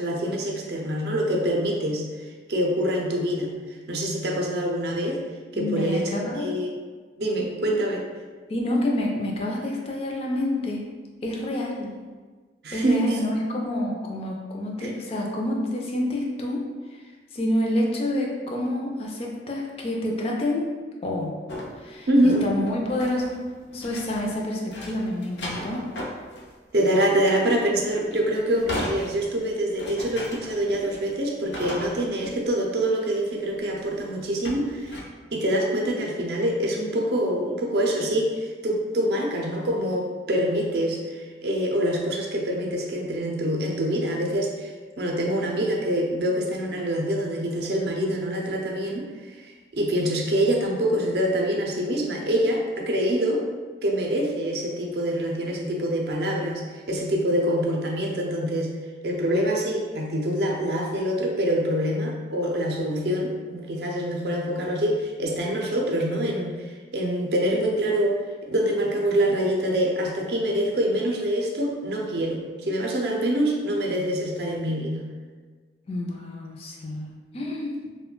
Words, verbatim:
relaciones externas, ¿no? Lo que permites que ocurra en tu vida. No sé si te ha pasado alguna vez que por el Me hecho... acaba... eh, Dime, cuéntame. Sí, no, que me, me acabas de estallar la mente. Es real. Es real, no es como, como, como te, o sea, cómo te sientes tú, sino el hecho de cómo aceptas que te traten o... Y está muy poderoso esa, esa perspectiva, me encantó. Te dará, te dará para pensar. Yo creo que yo estuve desde, de hecho lo he escuchado ya dos veces porque no tiene, es que todo, todo lo que dice creo que aporta muchísimo y te das cuenta que al final es un poco, un poco eso, sí, tú, tú marcas, ¿no? Como permites eh, o las cosas que permites que entren en tu, en tu vida. A veces, bueno, tengo una amiga que veo que está en una relación donde quizás el marido no la trata bien y pienso, es que ella tampoco se trata bien a sí misma. Ella ha creído que merece ese tipo de relaciones, ese tipo de palabras, ese tipo de comportamiento. Entonces, el problema sí, la actitud la, la hace el otro, pero el problema o la solución, quizás es mejor enfocarlo así, está en nosotros, ¿no? En, en tener muy claro dónde marcamos la rayita de hasta aquí merezco y menos de esto no quiero. Si me vas a dar menos, no mereces estar en mi vida. Wow, sí.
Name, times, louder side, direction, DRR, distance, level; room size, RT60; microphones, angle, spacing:
voice 1, 0.0-2.0 2.5-3.6 3.9-5.2 5.5-6.7 7.2-8.1 12.6-13.2 14.8-14.9 22.1-22.5 26.7-35.0 35.3-44.7 45.0-53.4 53.8-58.7 59.0-66.5 66.9-75.0, equal, 65° right, -1 dB, 0.5 m, -25 dB
voice 2, 5.5-6.5 8.5-10.8 11.2-11.9 12.7-16.7 17.3-20.7 21.0-21.4 21.8-22.1 22.4-23.2 23.7-25.9 75.9-77.9, left 1 dB, 35° left, -1 dB, 0.3 m, -28 dB
sound 1, 21.5-24.4 24.7-26.5 26.9-27.0 27.9-32.3 33.4-34.1 34.4-35.0, equal, 80° left, 0.5 m, -37 dB
2.3 x 2.1 x 3.7 m, 1.4 s
head